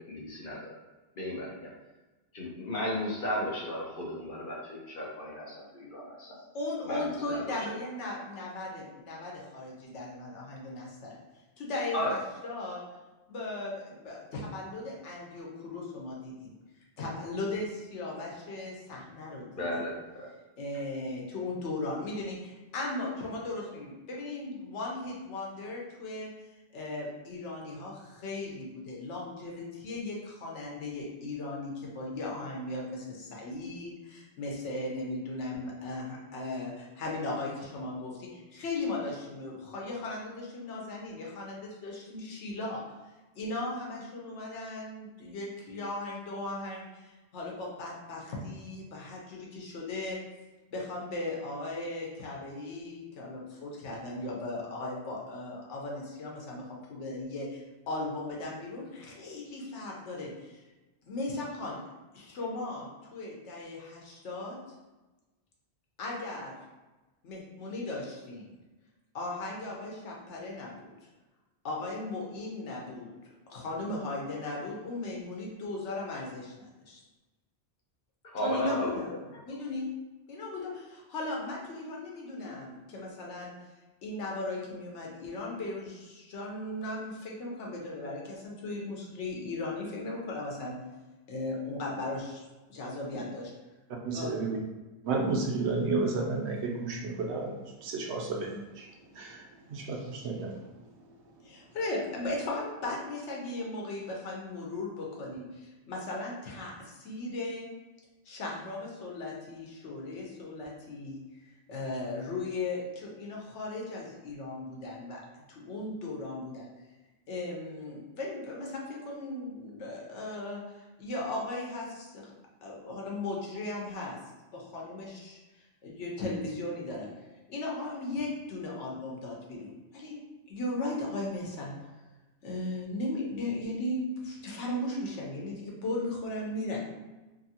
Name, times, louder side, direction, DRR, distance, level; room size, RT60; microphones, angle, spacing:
voice 1, 0.1-0.8 1.2-1.7 2.3-6.4 6.9-7.7 11.9-12.2 19.5-20.3 78.2-79.4, left 1 dB, 50° left, -3 dB, 0.8 m, -34 dB
voice 2, 6.3-11.2 11.6-12.8 13.3-16.5 17.0-19.8 20.6-26.3 26.7-42.9 43.4-50.2 50.7-60.6 61.1-61.8 62.1-64.6 66.0-66.5 67.2-68.5 69.1-70.9 71.6-73.1 73.5-77.0 78.4-79.1 79.5-79.9 80.3-83.5 84.0-90.8 91.3-92.4 92.7-93.5 94.1-94.4 101.4-107.7 108.2-111.2 111.7-115.2 115.5-116.7 117.3-122.3 122.6-124.2 124.5-125.4 125.8-127.1 127.5-130.2 130.5-131.9 132.4-136.8, left 2 dB, 90° left, -2 dB, 1.1 m, -37 dB
voice 3, 94.0-94.6 95.0-100.6, right 3 dB, 75° right, 1 dB, 0.9 m, -32 dB
2.8 x 2.6 x 2.7 m, 1.1 s
omnidirectional pair, 1.2 m